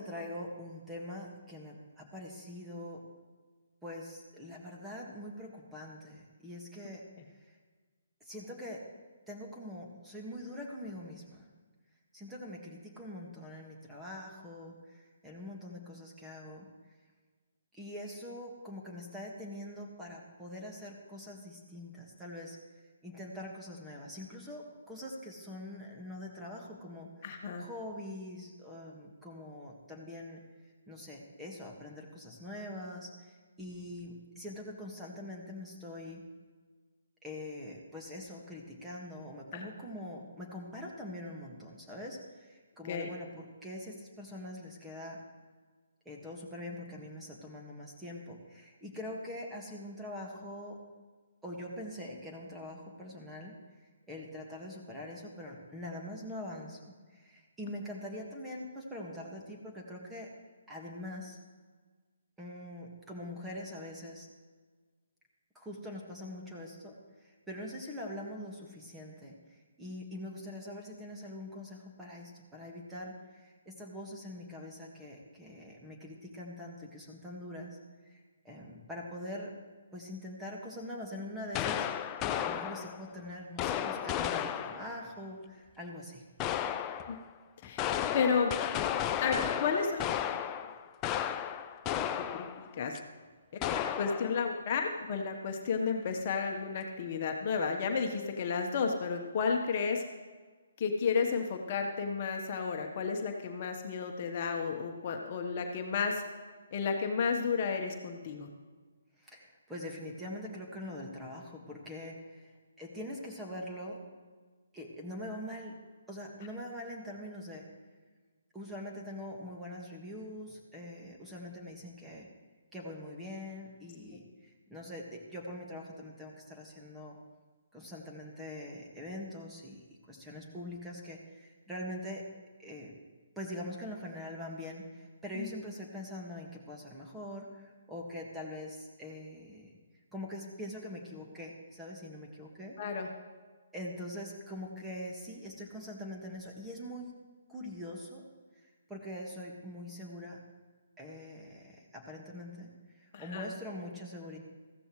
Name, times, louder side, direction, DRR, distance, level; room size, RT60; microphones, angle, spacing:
voice 1, 0.0-3.0 3.8-7.0 7.4-7.5 8.2-8.9 9.3-11.5 12.1-16.7 17.7-22.6 23.0-30.4 30.9-36.2 37.2-45.2 46.1-50.8 51.4-53.6 54.1-60.3 60.7-61.4 62.4-64.3 65.6-77.8 78.1-79.5 79.9-86.3 109.2-114.0 114.7-115.8 116.1-117.7 118.5-122.3 122.7-127.2 127.7-132.2 132.6-132.9 133.4-139.7 140.1-142.8 143.7-147.2 147.5-150.4 151.0-154.4, left 1 dB, 5° right, -2 dB, 1.8 m, -43 dB
voice 2, 27.2-27.7 39.5-39.6 42.9-43.1 87.1-87.2 87.6-87.8 88.1-88.5 89.2-90.1 92.2-93.0 93.5-100.0 100.8-106.2 106.7-108.5 135.3-135.5 142.8-143.1 153.1-153.5, left 5 dB, 40° left, 2 dB, 1.2 m, -32 dB
sound 1, 81.5-83.1 83.6-85.0 86.4-87.2 87.6-92.7 93.0-93.1 93.6-94.4, left 10 dB, 20° left, 0.5 m, -34 dB
15.0 x 13.5 x 3.2 m, 1.4 s
figure-of-eight pair, 145°, 0 cm